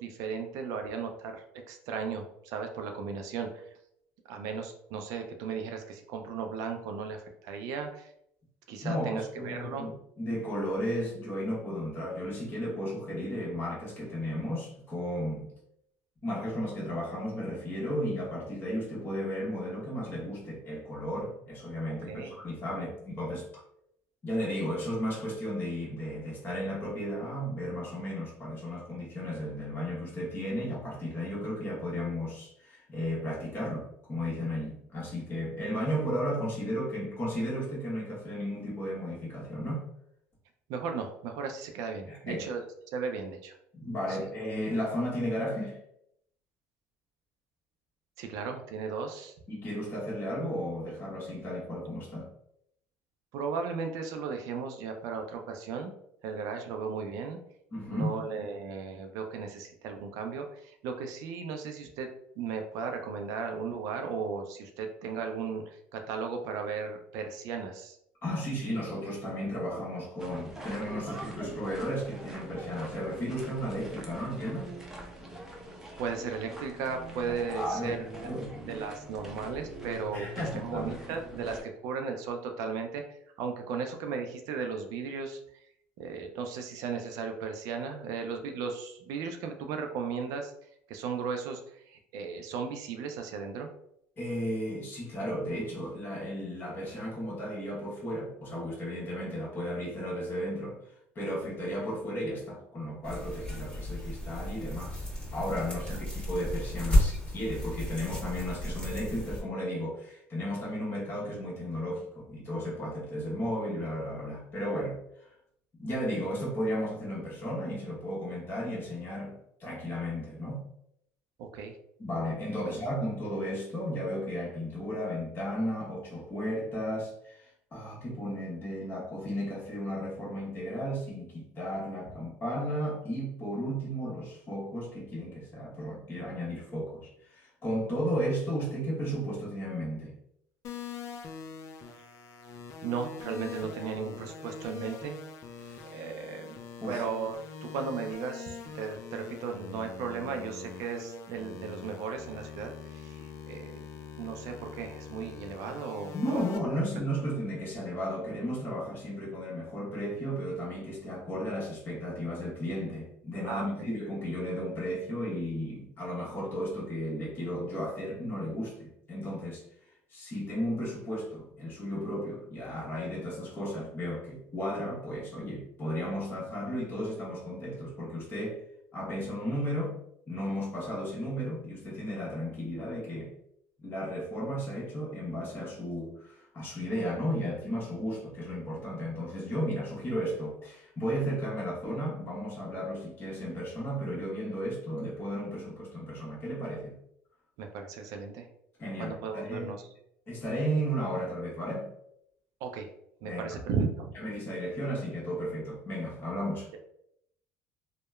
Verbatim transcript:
diferente lo haría notar extraño, ¿sabes? Por la combinación. A menos, no sé, que tú me dijeras que si compro uno blanco no le afectaría, quizá No, tengas que verlo. son de colores, yo ahí no puedo entrar. Yo sí que le puedo sugerir eh, marcas que tenemos, con marcas con las que trabajamos me refiero, y a partir de ahí usted puede ver el modelo que más le guste. El color es obviamente Okey, personalizable. Entonces, ya le digo, eso es más cuestión de, ir- de- de estar en la propiedad, ver más o menos cuáles son las condiciones del, del baño que usted tiene, y a partir de ahí yo creo que ya podríamos eh, practicarlo, como dicen allí. Así que el baño por ahora considero que, considera usted que no hay que hacer ningún tipo de modificación, ¿no? mejor no, mejor así se queda bien. De Bien. hecho, se ve bien, de hecho. Vale, Sí. eh, ¿la zona tiene garaje? Sí, claro, tiene dos. ¿Y quiere usted hacerle algo o dejarlo así tal y cual como está? Probablemente eso lo dejemos ya para otra ocasión. El garage lo veo muy bien, Ujú. no le veo que necesite algún cambio. Lo que sí, no sé si usted me pueda recomendar algún lugar o si usted tenga algún catálogo para ver persianas. Ah, sí, sí, nosotros también trabajamos con, tenemos nuestros propios proveedores que tienen persianas. Se refiere usted a una eléctrica, ¿no? Entiendo. Puede ser eléctrica, puede ser Vale, de las normales, pero que estén vale. bonitas, de las que cubren el sol totalmente, aunque con eso que me dijiste de los vidrios, eh, no sé si sea necesario persiana. Eh, los, vi- los vidrios que tú me recomiendas, que son gruesos, eh, ¿son visibles hacia adentro? Eh, sí, claro, de hecho, la, el- la persiana como tal iría por fuera, o sea, usted evidentemente la puede abrir y cerrar desde dentro, pero afectaría por fuera y ya está, con lo cual protegerá lo que es el cristal y demás. Ahora, no sé qué tipo de persianas quiere, porque tenemos también unas que son eléctricas, como le digo, tenemos también un mercado que es muy tecnológico y todo se puede hacer desde el móvil, bla, bla, bla, bla. Pero bueno, ya le digo, esto podríamos hacerlo en persona y se lo puedo comentar y enseñar tranquilamente, ¿no? Ok, Vale, entonces ahora con todo esto ya veo que hay pintura, ventana, ocho puertas. Ah, ¿qué pone? De la cocina hay que hacer una reforma integral sin quitar la campana. Y por último, los focos que quieren que sea, pues bueno, quieren añadir focos. Con todo esto, ¿usted qué presupuesto tiene en mente? no, realmente no tenía ningún presupuesto en mente, eh, Uf, pero tú cuando me digas, te, te repito, no hay problema, yo sé que es del- de los mejores en la ciudad. Eh, no sé por qué, es muy elevado o... no, no, no es, no es cuestión de que sea elevado. Queremos trabajar siempre con el mejor precio, pero también que esté acorde a las expectativas del cliente. De nada Ah, me ok. sirve con que yo le dé un precio y a lo mejor todo esto que le quiero yo hacer no le guste. Entonces, si tengo un presupuesto, el suyo propio, y a raíz de todas estas cosas veo que cuadra, pues oye, podríamos zanjarlo y todos estamos contentos, porque usted ha pensado en un número, no hemos pasado ese número y usted tiene la tranquilidad de que la reforma se ha hecho en base a su, a su idea, ¿no? Y encima a su gusto, que es lo importante. Entonces yo, mira, sugiero esto. Voy a acercarme a la zona, vamos a hablarlo si quieres en persona, pero yo viendo esto le puedo dar un presupuesto en persona. ¿Qué le parece? Me parece excelente. ¿Cuándo Genial. podemos Estaré, vernos? estaré en una hora tal vez, ¿vale? Ok, me parece Venga. perfecto. Ya me dice la dirección, así que todo perfecto. Venga, hablamos.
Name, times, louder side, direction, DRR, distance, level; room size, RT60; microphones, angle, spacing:
voice 1, 0.0-3.7 4.3-8.1 8.7-9.9 22.1-22.4 40.7-42.6 42.9-43.6 44.1-44.2 48.2-49.4 53.3-55.9 56.2-57.4 57.9-62.1 62.4-68.0 76.0-78.3 78.6-85.6 86.0-90.5 90.9-93.7 105.9-106.0 121.4-121.7 122.6-122.7 142.8-145.2 145.8-146.6 146.8-153.7 154.2-156.4 163.4-163.7 197.6-198.5 199.0-199.8 202.6-202.9 203.2-204.1, right 5 dB, 75° right, 4 dB, 0.3 m, -36 dB
voice 2, 8.8-9.9 10.2-15.5 16.2-23.5 24.2-39.9 42.1-42.4 43.7-45.8 49.5-52.3 57.7-58.2 68.2-74.7 77.5-78.7 80.1-81.0 94.2-100.8 101.1-105.1 105.3-115.0 115.8-119.3 119.6-120.7 122.0-140.1 145.6-145.9 146.8-147.0 156.1-169.6 170.1-178.6 178.9-180.0 180.3-183.3 183.8-196.9 198.8-199.7 200.3-201.9 203.2-203.4 204.1-206.7, equal, 35° left, -5 dB, 1.1 m, -34 dB
sound 1, 70.2-81.6, right 1 dB, 5° right, 0.6 m, -44 dB
sound 2, 103.0-109.4, left 1 dB, 20° left, 1.4 m, -32 dB
sound 3, 140.6-156.6, left 6 dB, 55° left, 0.3 m, -44 dB
2.9 x 2.1 x 2.2 m, 0.73 s
supercardioid pair, 90°, 6 cm